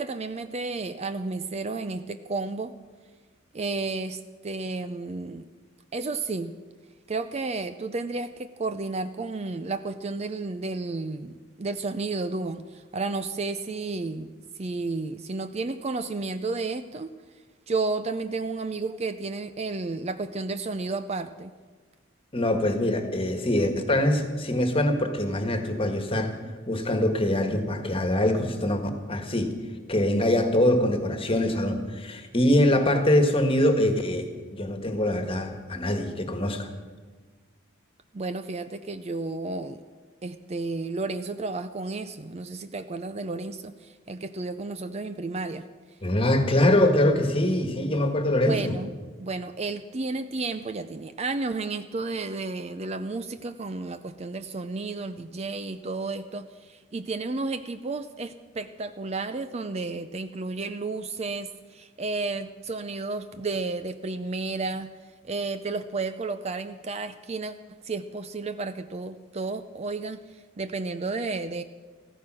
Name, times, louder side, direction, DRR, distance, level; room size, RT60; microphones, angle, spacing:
voice 1, 0.0-2.7 3.5-5.5 5.9-6.6 7.1-17.1 17.7-21.5 26.4-26.5 38.1-39.8 40.2-45.7 48.4-48.9 49.2-64.9 65.2-71.6, right 3 dB, 30° right, 11 dB, 0.4 m, -32 dB
voice 2, 22.3-26.3 26.7-28.8 29.1-29.5 29.9-36.7 46.0-48.8, left 1 dB, 25° left, 6 dB, 1.5 m, -23 dB
15.0 x 14.0 x 6.2 m, 1.4 s
head